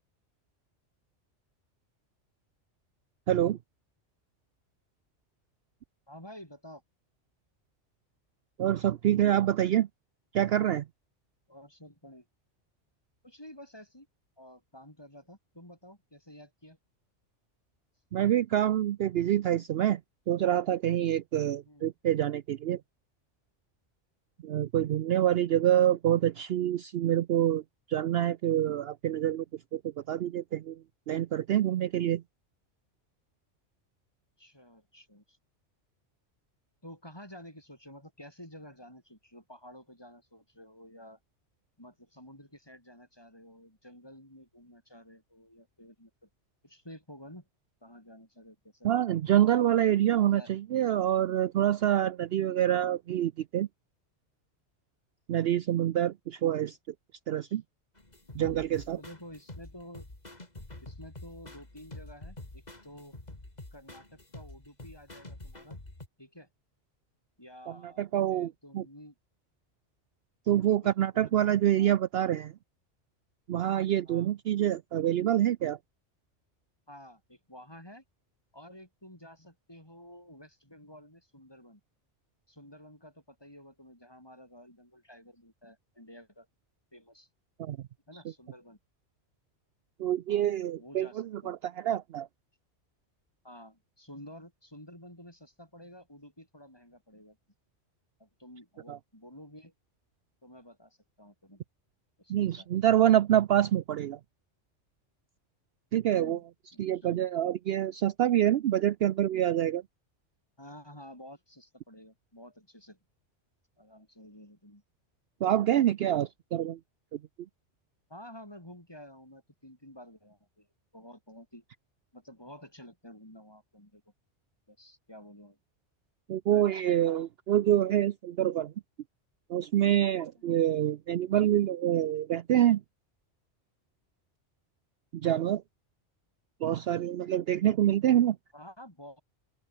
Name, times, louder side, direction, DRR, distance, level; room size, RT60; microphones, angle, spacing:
voice 1, 3.3-3.6 8.6-9.9 10.3-10.8 18.1-20.0 20.3-22.8 24.4-27.6 27.9-29.4 29.7-29.8 30.1-30.8 31.1-32.2 48.8-53.7 55.3-56.8 57.3-57.6 58.3-59.0 68.0-68.5 68.7-68.8 70.5-72.5 73.5-75.8 87.6-87.8 90.0-91.1 91.5-91.6 91.8-92.3 98.9-99.0 102.3-104.2 105.9-106.4 106.8-109.8 115.4-116.8 117.1-117.2 126.3-128.7 129.5-132.8 135.1-135.6 136.6-138.4, right 11 dB, 65° right, 0.7 m, -26 dB
voice 2, 6.1-6.8 11.5-12.3 13.2-14.1 14.4-16.8 21.7-21.9 34.4-35.4 36.8-41.2 41.8-46.3 46.6-47.5 47.8-48.9 50.2-50.5 57.4-57.6 59.0-60.1 60.8-63.2 63.7-65.8 66.2-66.5 67.4-69.1 70.5-71.5 71.7-71.9 74.1-74.3 76.9-78.0 78.5-81.8 82.5-86.5 86.9-87.3 88.1-88.8 90.3-90.5 90.7-91.6 93.4-97.4 98.2-99.7 100.4-101.6 102.2-102.7 106.1-106.4 106.7-107.2 110.6-113.0 113.8-114.8 118.1-120.7 120.9-121.6 122.1-124.1 124.7-125.6 126.5-127.0 130.4-130.6 138.5-139.2, equal, 20° left, 7.3 m, -51 dB
sound 1, 58.0-66.1, left 2 dB, 35° left, 3.7 m, -47 dB
open air
omnidirectional pair, 1.2 m